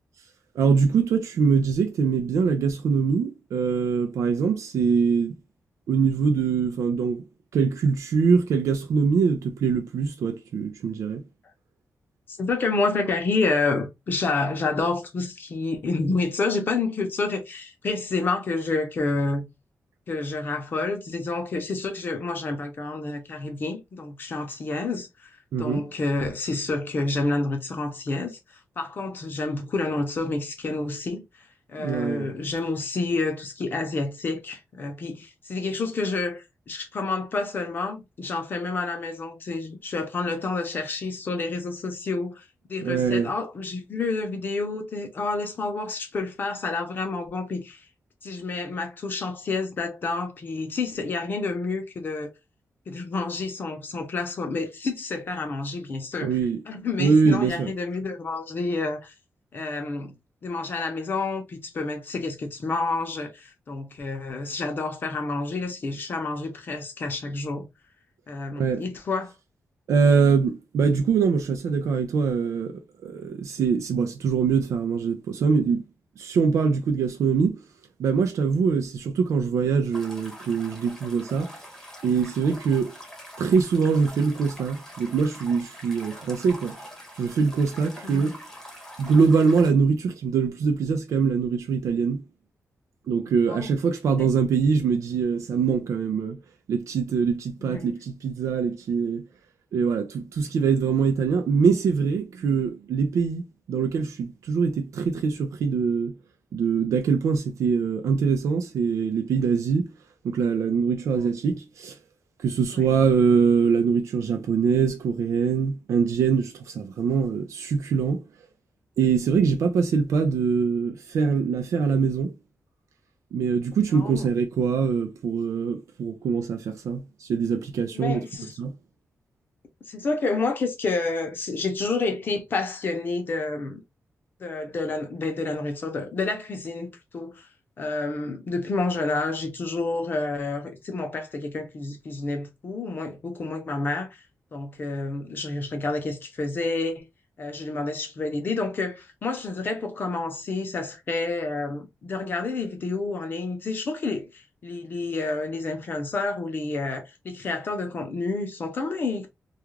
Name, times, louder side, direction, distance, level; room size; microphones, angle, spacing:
voice 1, 0.6-5.3 5.9-7.2 7.5-11.2 25.5-25.9 31.8-32.3 42.8-43.3 56.2-56.6 57.0-57.7 68.6-68.8 69.9-75.8 76.2-77.6 78.0-81.5 82.0-83.0 83.4-86.8 87.1-88.4 89.0-92.2 93.1-96.4 96.7-99.3 99.7-106.2 106.5-109.9 110.2-112.0 112.4-118.2 119.0-122.3 123.3-128.3 128.6-128.7, right 5 dB, 90° right, 0.4 m, -23 dB
voice 2, 12.3-19.5 20.1-25.3 25.6-28.4 28.8-47.8 48.2-52.3 52.9-56.3 56.7-59.1 59.5-60.2 60.4-67.7 68.3-69.3 88.0-88.4 93.5-93.7 94.2-94.3 97.6-97.9 112.7-112.9 123.9-124.3 127.9-128.5 129.9-133.8 134.4-137.5 137.8-144.2 144.5-147.1 147.4-159.3, left 3 dB, 40° left, 0.7 m, -29 dB
sound 1, 79.9-89.7, equal, 10° left, 0.8 m, -44 dB
2.4 x 2.3 x 3.0 m
wide cardioid pair, 180°, 5 cm